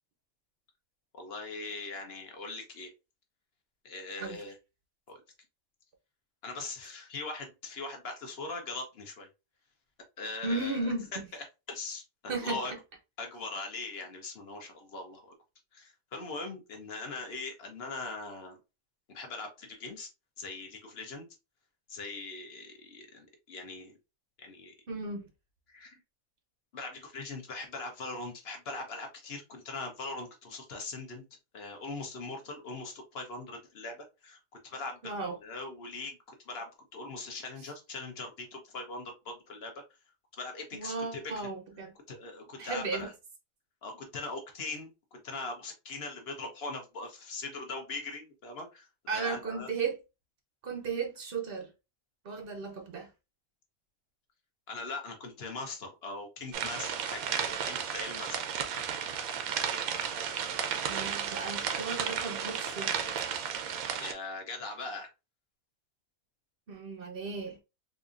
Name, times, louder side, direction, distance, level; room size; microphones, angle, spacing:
voice 1, 1.1-2.9 3.8-4.6 5.1-5.2 6.4-9.3 10.2-10.9 11.3-12.7 13.2-15.3 15.7-18.6 19.1-20.1 20.4-21.3 21.9-24.0 24.4-24.7 25.7-26.0 26.7-31.2 31.5-34.4 34.6-39.8 40.3-41.3 42.1-43.1 43.8-48.9 49.1-49.7 54.7-58.4 63.9-65.1, left 3 dB, 50° left, 1.1 m, -41 dB
voice 2, 10.4-11.3 12.3-12.8 24.9-25.3 35.0-35.4 40.7-41.9 42.6-43.1 49.1-50.0 50.6-51.7 52.2-53.1 60.9-63.0 66.7-67.6, right 4 dB, 50° right, 0.8 m, -35 dB
sound 1, 56.5-64.1, right 7 dB, 85° right, 1.1 m, -33 dB
4.1 x 2.6 x 2.5 m
omnidirectional pair, 1.5 m